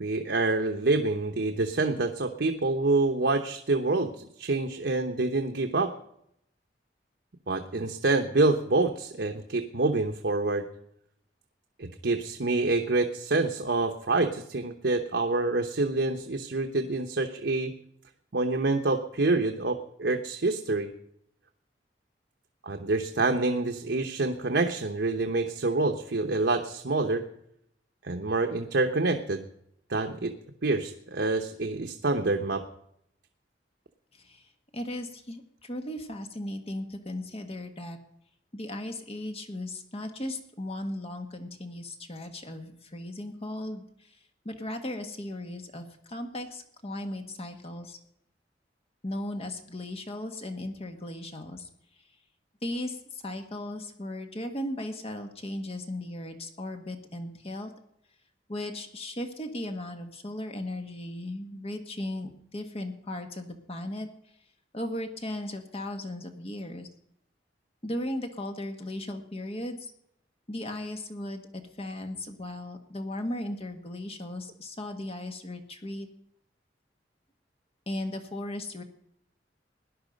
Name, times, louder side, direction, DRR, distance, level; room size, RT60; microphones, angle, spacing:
voice 1, 0.0-5.9 7.5-10.6 11.8-17.7 18.3-20.9 22.6-27.2 28.0-29.4 29.9-30.3 30.6-32.6, right 3 dB, 70° right, 5 dB, 0.9 m, -27 dB
voice 2, 34.1-38.0 38.5-44.2 44.4-48.0 49.0-51.7 52.0-52.1 52.6-57.7 58.5-64.1 64.7-66.9 67.8-69.9 70.5-76.1 77.9-78.8, left 1 dB, 35° left, 6 dB, 1.4 m, -37 dB
17.5 x 11.0 x 5.2 m, 0.73 s
head